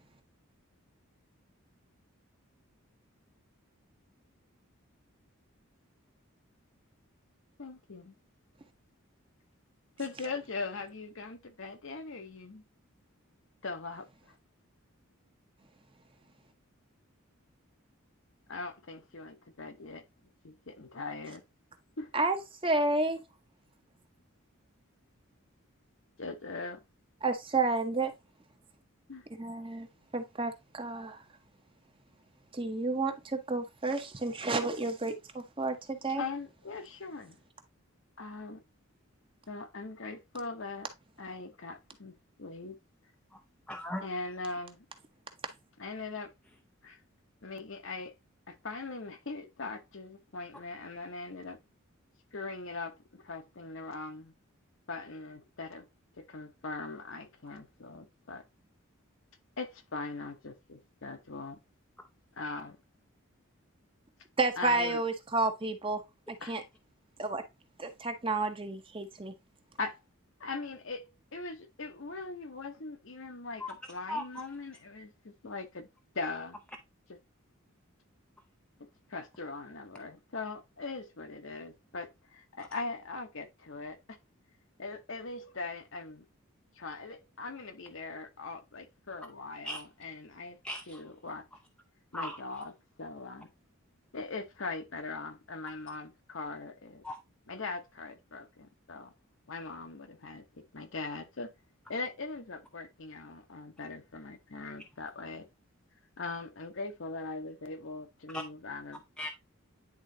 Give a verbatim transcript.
Thank you. So Jojo, have you gone to bed yet, or are you still up? I don't think she went to bed yet. She's getting tired. I say. Jojo. I said, uh, Rebecca, do you want to go first and share what you're grateful for today? Um, yeah, sure. Um, so I'm grateful that I got some sleep, and um, I ended up making, I, I finally made a doctor's appointment, and then I ended up screwing it up and pressing the wrong button instead of to confirm I canceled, but it's fine, I'll just reschedule. Um, That's why um, I always call people. I can't, like, the technology hates me. I I mean, it, it was, it really wasn't even like a blind moment, it was just like a duh, just, it's pressed the wrong number, so it is what it is, but I, I, I'll get to it. At, at least I, I'm trying. I'm going to be there all, like, for a while, and I have to watch my dog, so uh, it, it's probably better off. And my mom's car is, my dad's car is broken, so my mom would have had to take my dad. So it, it ends up working out um, better for my parents that way. Um, I'm grateful that I was able to move out of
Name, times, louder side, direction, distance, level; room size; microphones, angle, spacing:
voice 1, 7.6-8.1 10.0-12.6 13.6-14.4 18.5-20.0 20.4-21.4 22.0-22.1 26.2-26.8 29.1-29.3 36.2-37.4 38.2-38.6 39.5-40.9 41.2-42.8 44.0-44.8 45.8-46.3 46.8-47.0 47.4-48.1 48.5-51.6 52.3-54.3 54.9-55.9 56.1-58.5 59.6-61.6 62.3-62.8 64.6-65.0 66.4-66.6 69.8-70.0 70.4-75.9 76.1-76.6 77.1-77.2 79.1-84.2 84.8-86.2 86.8-90.6 90.9-91.5 92.1-93.5 94.1-97.0 97.5-99.1 99.5-101.5 101.9-105.5 106.2-109.0, left 3 dB, 60° left, 0.9 m, -41 dB
voice 2, 22.1-23.2 27.2-28.1 29.4-29.9 30.1-31.2 32.5-36.2 64.4-66.0 66.5-66.6 67.2-67.4 67.8-69.3, right 3 dB, 25° right, 0.8 m, -31 dB
voice 3, 43.7-44.0 73.6-73.7 74.1-74.4 89.6-89.8 90.6-91.0 92.1-92.4 97.0-97.2 108.3-108.4 109.2-109.3, left 1 dB, 5° left, 0.5 m, -37 dB
9.6 x 3.8 x 2.7 m
head